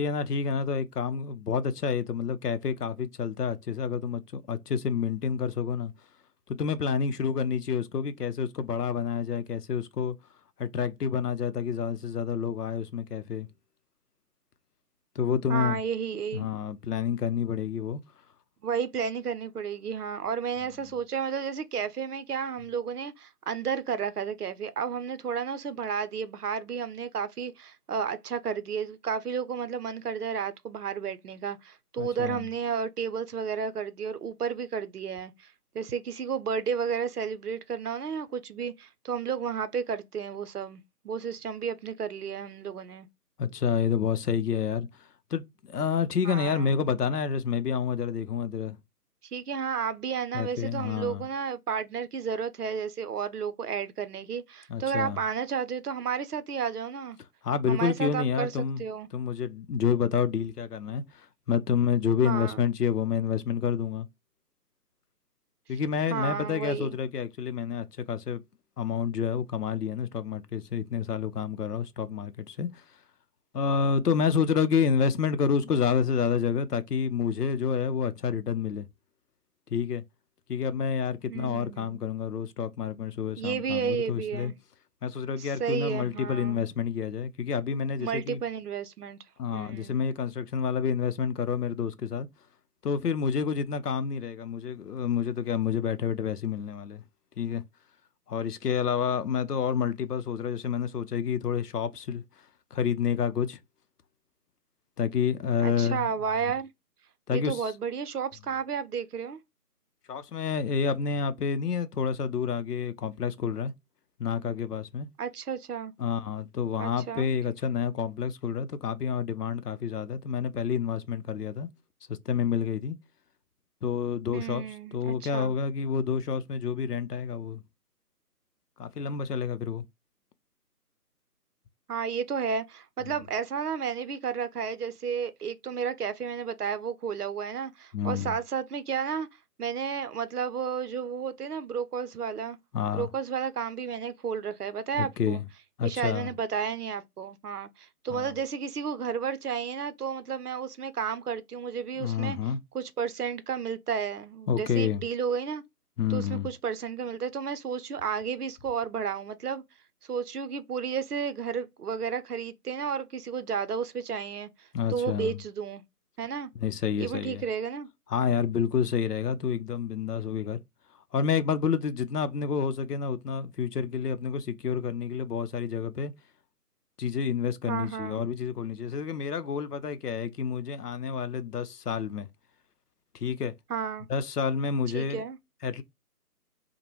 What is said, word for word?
ये ना ठीक है ना, तो एक काम बहुत अच्छा है ये तो, मतलब कैफ़े काफ़ी चलता है अच्छे से, अगर तुम अच्छे अच्छे से मेंटेन कर सको ना, तो तुम्हें प्लानिंग शुरू करनी चाहिए उसको कि कैसे उसको बड़ा बनाया जाए, कैसे उसको अट्रैक्टिव बना जाए ताकि ज़्यादा से ज़्यादा लोग आए उसमें कैफ़े। तो वो तुम्हें, हाँ यही यही हाँ प्लानिंग करनी पड़ेगी वो। वही प्लानिंग करनी पड़ेगी। हाँ, और मैंने ऐसा हम्म। सोचा है, मतलब जैसे कैफे में क्या हम लोगों ने अंदर कर रखा था कैफे, अब हमने थोड़ा ना उसे बढ़ा दिए, बाहर भी हमने काफी अ, अच्छा कर दिए। काफी लोगों को मतलब मन करता है रात को बाहर बैठने का, तो अच्छा। उधर हमने टेबल्स वगैरह कर दिए और ऊपर भी कर दिया है। जैसे किसी को बर्थडे वगैरह सेलिब्रेट करना हो ना या कुछ भी, तो हम लोग वहां पे करते हैं वो सब। वो सिस्टम भी अपने कर लिया है हम लोगों ने। अच्छा ये तो बहुत सही किया यार। तो आ, ठीक है ना यार, हाँ मेरे को बताना एड्रेस, मैं भी आऊँगा जरा देखूंगा तेरा ठीक है। हाँ आप भी आना। कैफ़े। वैसे तो हम लोगों को हाँ। ना पार्टनर की जरूरत है, जैसे और लोगों को ऐड करने की। तो अगर अच्छा। आप आना चाहते हो तो हमारे साथ ही आ जाओ ना। हाँ बिल्कुल, हमारे क्यों साथ नहीं आप यार, कर तुम सकते हो। तुम मुझे जो बताओ डील क्या करना है, मैं तुम्हें जो भी हाँ इन्वेस्टमेंट चाहिए वो मैं इन्वेस्टमेंट कर दूंगा। क्योंकि मैं मैं पता हाँ है क्या वही। सोच रहा हूँ कि एक्चुअली मैंने अच्छे खासे अमाउंट जो है वो कमा लिया है ना स्टॉक मार्केट से, इतने सालों काम कर रहा हूँ स्टॉक मार्केट से। अ, तो मैं सोच रहा हूँ कि इन्वेस्टमेंट करूँ उसको ज़्यादा से ज़्यादा जगह, ताकि मुझे जो है वो अच्छा रिटर्न मिले। ठीक है, क्योंकि अब मैं यार कितना और काम हम्म। करूँगा, रोज़ स्टॉक मार्केट में सुबह ये शाम भी काम है करूँ, ये तो भी है। इसलिए मैं सोच रहा हूँ कि यार क्यों सही ना है मल्टीपल हाँ। इन्वेस्टमेंट किया जाए, क्योंकि अभी मैंने जैसे कि, मल्टीपल इन्वेस्टमेंट। हाँ जैसे मैं हम्म। ये कंस्ट्रक्शन वाला भी इन्वेस्टमेंट कर रहा हूँ मेरे दोस्त के साथ, तो फिर मुझे कुछ इतना काम नहीं रहेगा, मुझे अ, मुझे तो क्या, मुझे बैठे बैठे पैसे ही मिलने वाले हैं। ठीक है। और इसके अलावा मैं तो और मल्टीपल सोच रहा हूँ, जैसे मैंने सोचा है कि थोड़े शॉप्स खरीदने का कुछ, ताकि अच्छा अ, वाह यार, ये ताकि तो बहुत उस बढ़िया। शॉप्स कहाँ पे आप देख रहे हो? शॉप्स में, ये अपने यहाँ पे नहीं है, थोड़ा सा दूर आगे कॉम्प्लेक्स खुल रहा है नाका के पास में। अच्छा अच्छा। हाँ तो वहाँ अच्छा। पे एक अच्छा नया कॉम्प्लेक्स खुल रहा है, तो काफ़ी वहाँ डिमांड काफ़ी ज़्यादा है, तो मैंने पहले इन्वेस्टमेंट कर दिया था, सस्ते में मिल गई थी। तो दो शॉप्स, हम्म। तो क्या अच्छा। होगा कि वो दो शॉप्स में जो भी रेंट आएगा वो काफ़ी लंबा चलेगा फिर वो। हाँ ये तो है। मतलब हम्म। ऐसा ना मैंने भी कर रखा है, जैसे एक तो मेरा कैफे मैंने बताया वो खोला हुआ है ना, और हम्म। साथ साथ में क्या ना, मैंने मतलब जो वो होते हैं ना ब्रोकर्स वाला, हाँ। ब्रोकर्स वाला काम भी मैंने खोल रखा है, पता है ओके। आपको? ये अच्छा। शायद मैंने बताया नहीं आपको। हाँ, तो मतलब हाँ। जैसे किसी को घर वर चाहिए ना, तो मतलब मैं उसमें काम करती हूँ, मुझे भी उसमें हम्म। कुछ परसेंट का मिलता है। ओके। जैसे डील हो गई ना, तो उसमें हम्म। कुछ परसेंट का मिलता है। तो मैं सोच रही हूँ आगे भी इसको और बढ़ाऊं, मतलब सोच रही हूँ कि पूरी जैसे घर वगैरह खरीदते हैं ना, और किसी को ज्यादा उस पे चाहिए तो वो अच्छा। बेच दूं, है ना? नहीं सही है ये भी सही ठीक है। रहेगा ना? हाँ यार बिल्कुल सही रहेगा, तू एकदम बिंदास हो के घर। और मैं एक बात बोलूँ तो, जितना अपने को हो सके ना उतना फ्यूचर के लिए अपने को सिक्योर करने के लिए बहुत सारी जगह पे चीज़ें इन्वेस्ट हाँ करनी चाहिए, और हाँ। भी चीज़ें खोलनी चाहिए। जैसे कि मेरा गोल पता है क्या है, कि मुझे आने वाले दस साल में, ठीक है, हाँ दस साल में मुझे ठीक है।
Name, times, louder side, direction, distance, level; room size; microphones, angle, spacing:
voice 1, 0.0-5.9 6.5-10.2 10.6-13.5 15.2-15.8 16.3-18.0 32.0-32.5 43.4-44.9 45.3-48.8 50.3-51.3 54.7-55.2 57.4-58.8 59.1-64.1 65.7-68.4 68.8-72.8 73.5-78.9 79.7-80.0 80.5-84.5 85.0-88.4 89.4-92.3 92.8-97.0 97.4-97.6 98.3-102.2 102.7-103.6 105.0-106.1 107.3-107.6 110.1-113.7 114.2-115.1 116.0-121.7 122.3-123.0 123.8-124.6 124.9-127.6 128.8-129.8 137.9-138.4 142.7-143.1 145.0-145.5 145.8-146.3 148.1-148.3 152.0-152.6 154.5-155.0 156.0-156.5 164.7-165.4 166.6-167.4 168.1-170.6 171.1-176.1 177.0-182.3 183.2-183.5 184.1-185.2 185.6-185.8, left 7 dB, 75° left, 0.6 m, -29 dB
voice 2, 15.5-16.5 18.6-43.1 46.2-46.8 49.3-57.2 57.7-58.5 58.8-59.1 62.2-62.6 66.1-67.0 81.3-82.0 83.4-84.5 85.4-86.7 88.0-89.2 89.5-90.0 105.6-106.7 107.3-109.4 115.2-115.9 116.8-117.3 124.3-125.5 131.9-139.3 139.6-142.6 142.9-145.4 145.8-152.4 152.7-155.6 156.1-159.6 160.1-165.8 166.2-166.5 167.0-167.9 177.7-178.2 183.7-184.1 184.9-185.4, right 7 dB, 75° right, 0.6 m, -32 dB
3.0 x 2.1 x 2.9 m
figure-of-eight pair, 165°, 47 cm